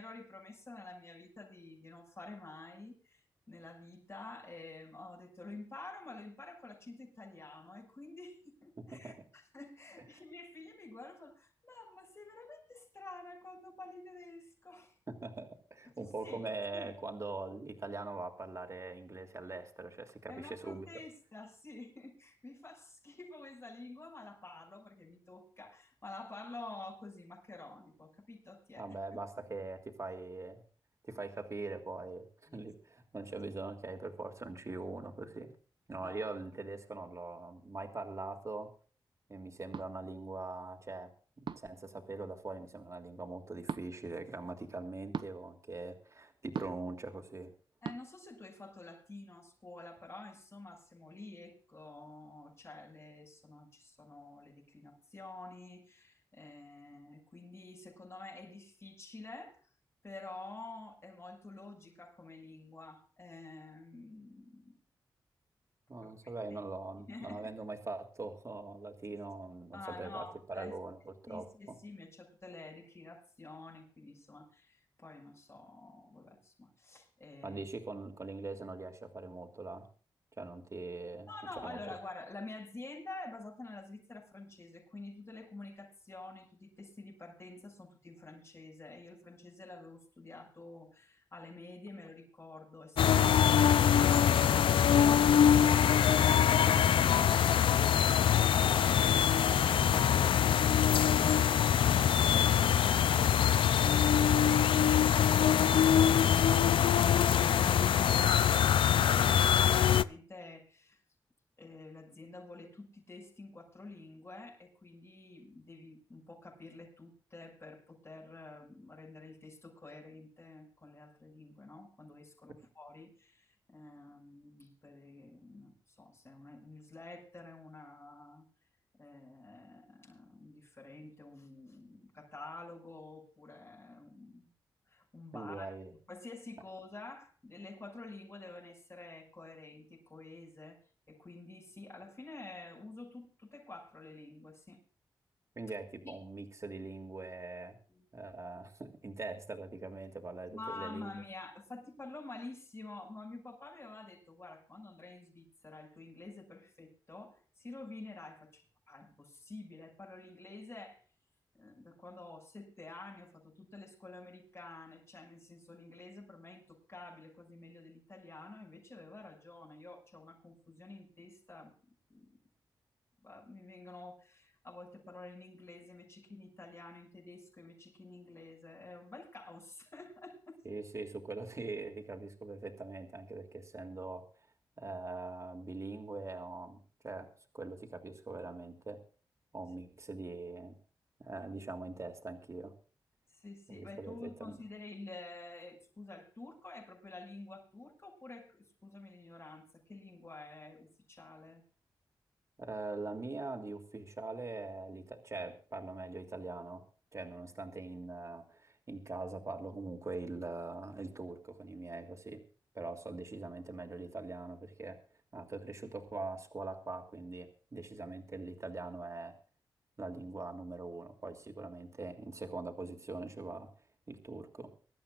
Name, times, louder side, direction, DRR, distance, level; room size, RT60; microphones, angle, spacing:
voice 1, 0.0-14.9 15.8-16.4 16.7-16.9 20.3-29.2 32.5-32.7 35.9-36.3 47.8-59.6 60.0-64.8 66.0-66.6 67.1-67.5 69.7-70.7 71.3-77.6 81.3-111.0 111.6-128.5 129.0-134.5 134.9-135.7 136.1-140.8 141.1-144.8 146.0-146.1 147.9-148.0 150.5-161.0 161.5-172.4 173.2-180.6 193.3-201.6, left 2 dB, 30° left, -2 dB, 6.4 m, -50 dB
voice 2, 8.8-9.3 15.1-20.9 28.8-30.6 31.0-32.3 32.5-35.5 35.9-38.7 39.3-41.1 41.4-47.5 65.9-71.8 77.4-79.9 80.4-81.3 81.6-81.8 135.3-135.9 145.6-147.8 148.1-151.1 180.6-184.2 184.8-186.8 187.0-187.3 187.5-189.0 189.5-190.8 191.2-192.7 193.7-194.6 202.6-206.8 207.1-212.4 212.7-215.0 215.3-219.3 220.0-223.7 224.1-224.7, right 3 dB, 35° right, 4 dB, 3.0 m, -42 dB
sound 1, 39.7-39.9 41.5-41.8 43.6-43.9 45.1-45.3 46.5-46.9 47.8-48.0, right 6 dB, 70° right, 0.9 m, -38 dB
sound 2, 93.0-110.0, left 9 dB, 90° left, 0.5 m, -24 dB
24.5 x 12.5 x 2.5 m, 0.41 s
wide cardioid pair, 85°, 8 cm